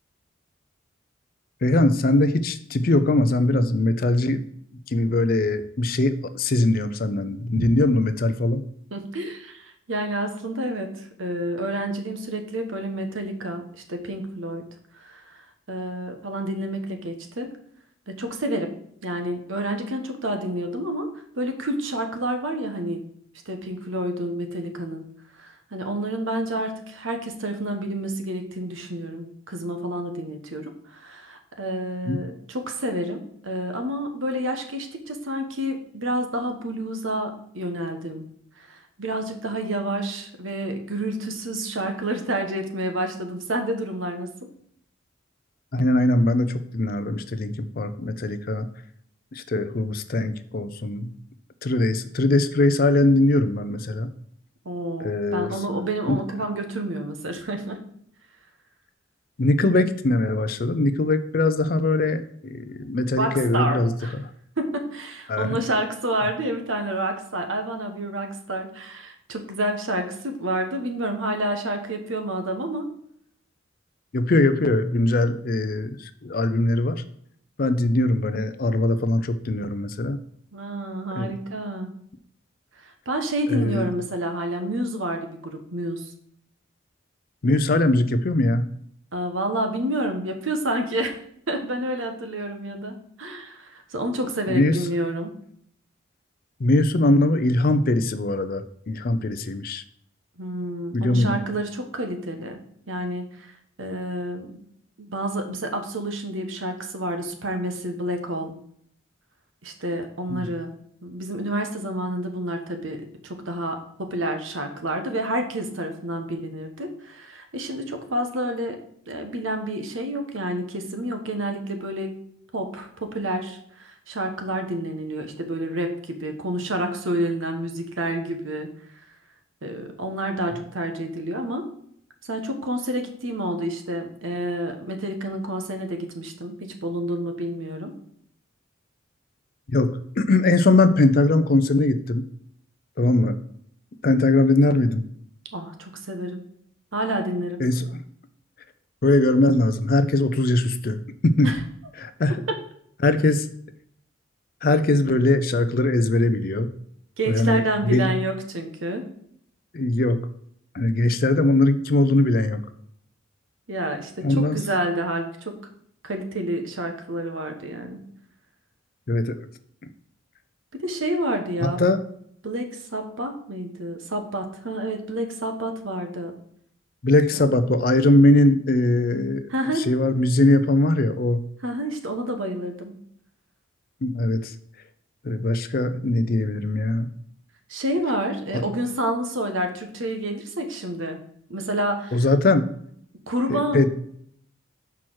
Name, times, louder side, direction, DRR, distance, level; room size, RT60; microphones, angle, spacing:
voice 1, 1.6-4.4 4.9-8.6 32.1-32.2 45.7-48.7 49.3-51.1 51.6-54.1 55.0-55.5 56.1-56.2 59.4-63.9 65.3-65.6 74.1-77.0 77.6-80.2 81.2-81.3 83.5-83.9 87.4-88.7 94.5-94.8 96.6-99.8 100.9-101.4 110.3-110.5 139.7-142.3 143.0-143.4 144.0-145.1 147.6-147.9 149.0-151.5 152.0-152.4 153.0-153.5 154.6-156.7 157.3-158.1 159.7-160.3 160.7-162.6 164.2-164.6 169.1-169.5 171.8-172.0 177.0-179.4 179.8-181.5 184.0-184.5 185.2-187.1 188.5-188.6 192.1-192.6 193.5-193.9, left 2 dB, 45° left, 11 dB, 0.5 m, -21 dB
voice 2, 8.9-14.6 15.0-15.4 15.7-17.5 18.1-18.7 19.0-21.1 21.3-23.0 23.5-25.0 25.4-38.2 38.7-44.3 54.6-57.8 63.2-64.1 64.6-72.9 80.5-81.9 82.8-86.1 89.1-91.1 91.5-95.3 100.4-102.6 102.9-103.5 103.8-104.5 105.0-108.5 109.6-110.7 111.0-118.8 119.1-122.2 122.5-128.7 129.6-131.7 132.2-137.9 145.5-146.4 146.9-147.6 151.4-151.6 152.3-152.6 157.2-159.0 163.7-165.6 166.0-168.0 170.7-171.8 172.4-176.3 179.5-179.9 181.6-182.9 187.7-191.2 191.5-192.2 193.3-193.8, right 1 dB, 85° right, 5 dB, 1.2 m, -29 dB
5.9 x 4.6 x 6.1 m, 0.67 s
head